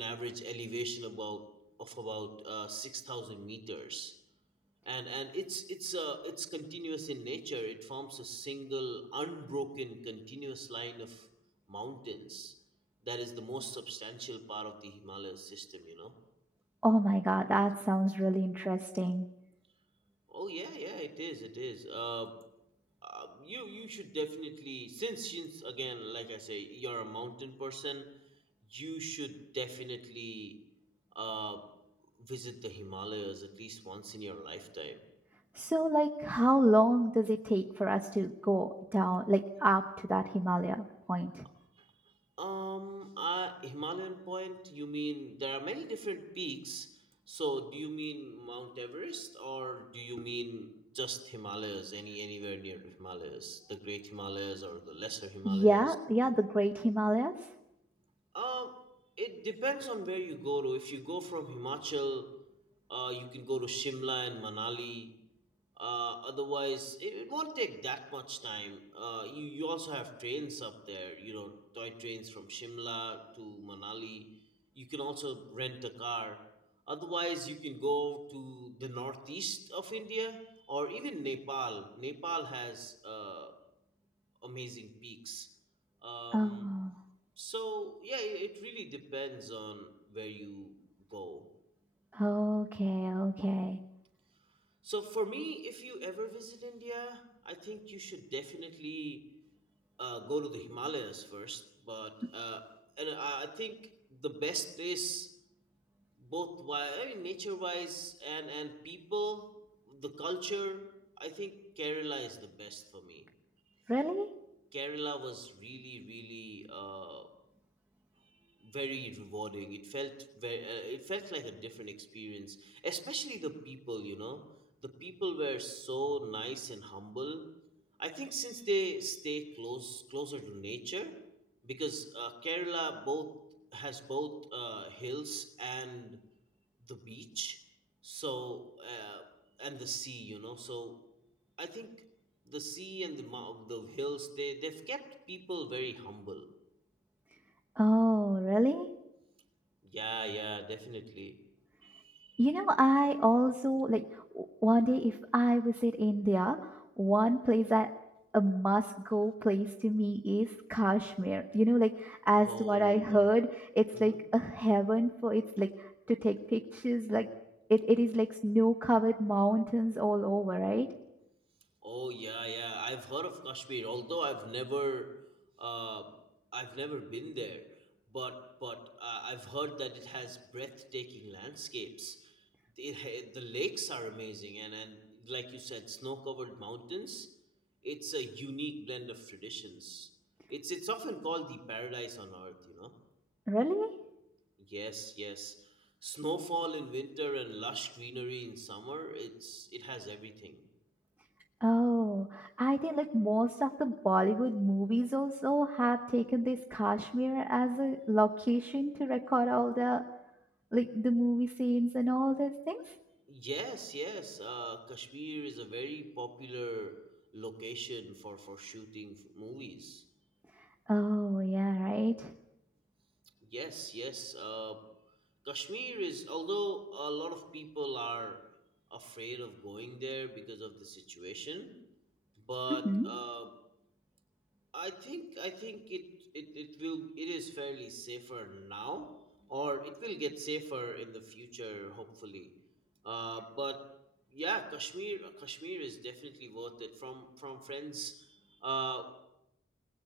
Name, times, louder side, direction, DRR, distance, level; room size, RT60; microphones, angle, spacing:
voice 1, 0.0-1.4 1.8-4.1 4.9-11.3 11.7-12.5 13.0-16.1 20.3-22.3 23.0-28.1 28.7-30.5 31.1-31.6 32.2-35.0 42.4-46.9 47.3-50.7 50.9-55.9 58.3-58.8 59.2-62.3 62.9-65.1 65.8-74.2 74.7-76.4 76.9-83.5 84.4-85.5 86.0-86.7 87.4-90.7 91.1-91.4 94.8-99.2 100.0-102.7 103.0-103.8 104.1-105.3 106.2-109.5 109.9-110.9 111.2-113.2 114.7-117.3 118.6-124.4 124.8-127.4 128.0-131.1 131.6-133.3 133.7-136.2 136.9-137.6 138.0-139.2 139.6-140.9 141.6-141.9 142.4-146.4 149.8-151.4 151.8-152.5 162.4-163.3 163.9-164.2 171.8-175.1 175.6-176.1 176.5-177.6 178.1-182.3 182.8-187.3 187.8-190.1 190.5-192.9 194.7-195.7 196.0-200.6 213.3-217.0 217.3-220.0 223.4-224.8 225.4-228.4 228.9-231.7 232.4-233.5 234.7-236.0 236.3-239.1 239.5-242.5 243.0-243.8 244.3-249.1, right 2 dB, 30° right, 9 dB, 3.1 m, -39 dB
voice 2, 16.8-19.3 35.5-41.4 55.4-57.5 86.3-87.0 92.1-93.8 113.9-114.3 147.8-148.9 152.4-157.9 158.3-167.3 167.7-170.9 193.5-193.9 201.6-210.0 210.7-212.9 220.6-222.3 232.7-233.1, right 1 dB, 10° right, 4 dB, 1.1 m, -29 dB
29.5 x 21.0 x 8.3 m, 0.85 s
head